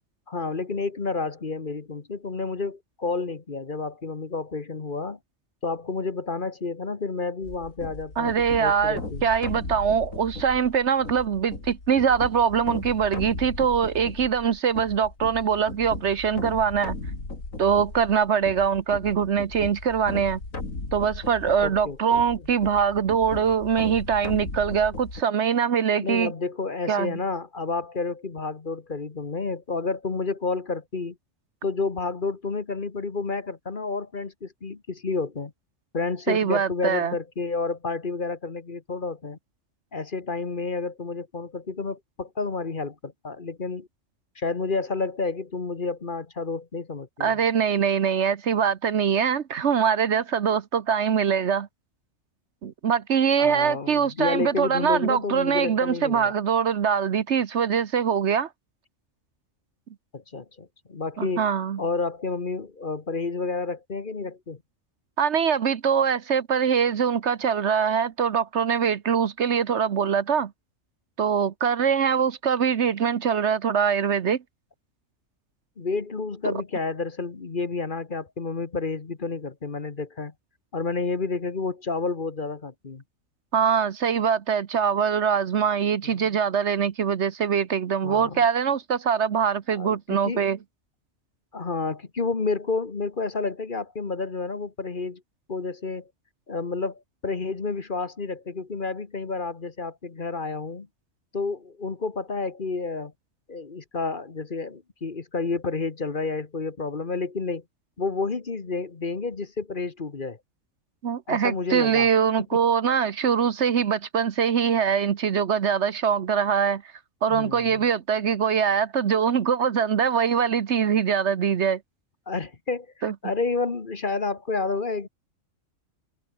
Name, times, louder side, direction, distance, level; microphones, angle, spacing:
voice 1, 0.3-5.2 5.6-9.2 21.6-22.2 26.0-31.1 31.6-35.5 35.9-39.4 39.9-43.9 44.3-47.4 53.4-56.3 60.1-61.5 61.8-64.6 75.8-80.3 80.7-83.0 86.0-86.3 88.0-88.4 89.7-90.0 90.2-90.4 91.5-95.2 95.5-96.1 96.5-100.9 101.3-103.1 103.5-107.6 108.0-110.4 111.3-112.1 112.5-112.6 117.3-117.9 122.3-125.1, left 4 dB, 40° left, 1.5 m, -30 dB
sound 1, 7.4-25.2, left 3 dB, 85° left, 4.5 m, -37 dB
voice 2, 8.2-16.9 17.6-20.4 20.9-26.3 26.9-27.2 36.3-37.1 47.2-51.7 52.6-58.5 61.2-61.8 65.2-70.5 71.2-74.4 76.4-76.5 83.5-90.6 111.0-116.8 117.2-121.8 123.0-123.1, right 7 dB, 60° right, 1.2 m, -23 dB
omnidirectional pair, 1.4 m